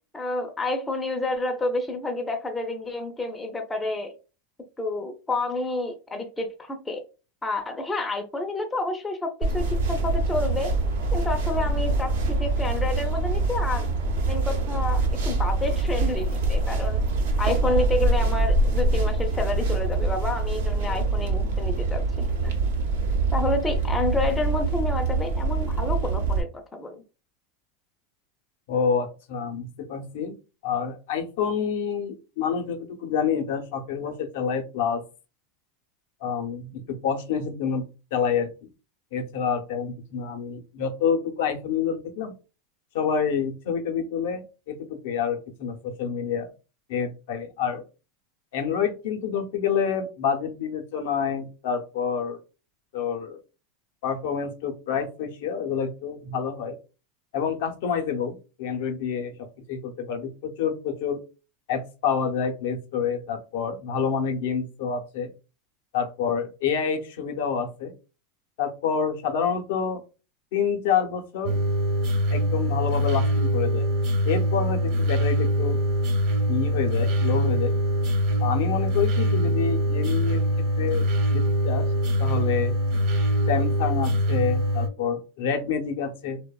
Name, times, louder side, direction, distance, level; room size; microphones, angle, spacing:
voice 1, 0.1-4.1 4.8-7.0 7.4-10.7 11.1-13.9 14.3-17.0 17.4-22.6 23.3-27.0, left 2 dB, 10° left, 0.4 m, -29 dB
sound 1, 9.4-26.4, right 2 dB, 85° right, 0.6 m, -24 dB
voice 2, 28.7-30.4 30.6-35.0 36.2-37.8 38.1-38.7 39.1-42.3 42.9-46.5 46.9-47.8 48.5-52.4 52.9-53.4 54.0-56.8 57.3-61.2 61.7-65.3 65.9-67.9 68.6-70.0 70.5-71.6 72.3-73.9 74.2-75.8 76.5-77.8 78.4-81.9 82.2-82.7 83.5-86.4, left 7 dB, 75° left, 0.5 m, -28 dB
sound 2, 71.4-84.9, equal, 50° right, 0.8 m, -23 dB
2.7 x 2.0 x 2.2 m
supercardioid pair, 130°, 0 cm